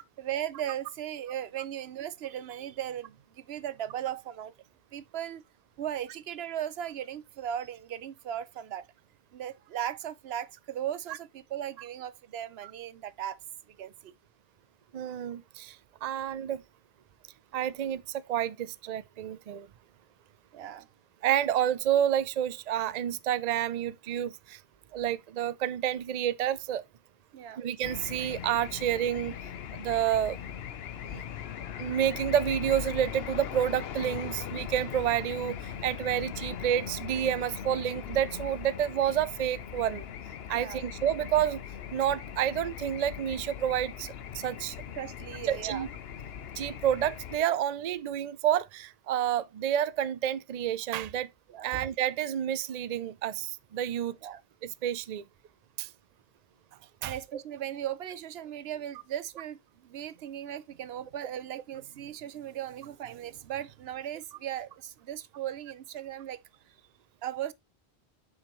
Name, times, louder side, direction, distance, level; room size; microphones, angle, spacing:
voice 1, 0.2-4.5 4.9-5.4 5.8-8.9 9.3-13.4 13.8-14.1 20.5-20.9 27.3-27.6 40.5-40.8 45.0-45.9 51.5-51.7 54.2-54.4 57.0-66.4 67.2-67.5, right 11 dB, 75° right, 0.8 m, -37 dB
voice 2, 14.9-15.8 16.0-16.6 17.5-19.7 21.2-24.6 24.9-26.8 27.6-29.4 29.7-30.4 31.0-31.2 31.8-40.0 40.5-41.6 41.9-44.7 45.5-45.9 46.6-51.3 51.6-54.2 54.6-55.2 55.8-55.9 57.0-57.1, right 10 dB, 50° right, 0.5 m, -29 dB
sound 1, 27.8-47.4, left 9 dB, 70° left, 0.9 m, -40 dB
7.4 x 5.7 x 3.0 m
omnidirectional pair, 1.1 m